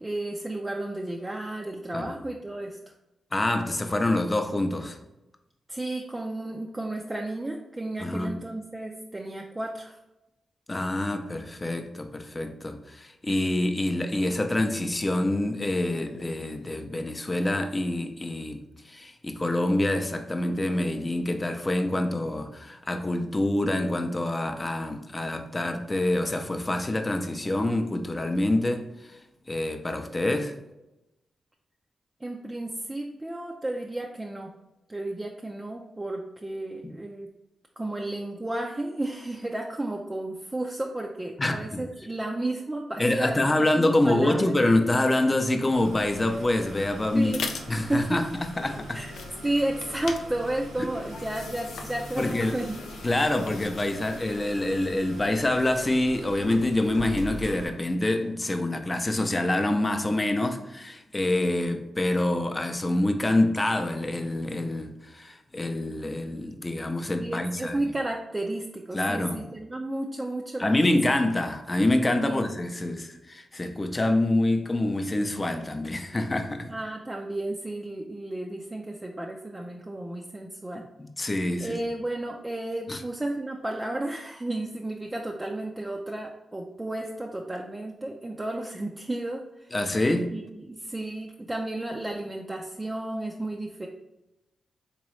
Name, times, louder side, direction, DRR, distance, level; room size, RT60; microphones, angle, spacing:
voice 1, 0.0-2.8 5.7-10.0 32.2-34.5 34.9-37.3 37.8-44.5 47.1-47.5 47.9-48.2 48.9-49.1 49.4-52.8 67.2-71.0 72.3-72.4 76.7-80.8 81.6-89.7 90.1-93.9, right 1 dB, 20° right, 0 dB, 0.4 m, -32 dB
voice 2, 3.3-5.0 8.0-8.4 10.7-29.2 29.5-30.5 41.4-41.8 43.0-47.3 47.7-48.2 48.6-49.0 50.8-50.9 52.2-52.6 53.0-67.9 68.9-69.4 70.6-76.7 81.2-81.8 82.9-83.0 89.7-90.3, left 1 dB, 30° left, 6 dB, 0.5 m, -26 dB
sound 1, 45.7-57.7, right 2 dB, 85° right, 0.9 m, -43 dB
sound 2, 46.5-56.4, left 4 dB, 80° left, 0.4 m, -41 dB
3.6 x 3.0 x 3.1 m, 0.95 s
cardioid pair, 55°, 0 cm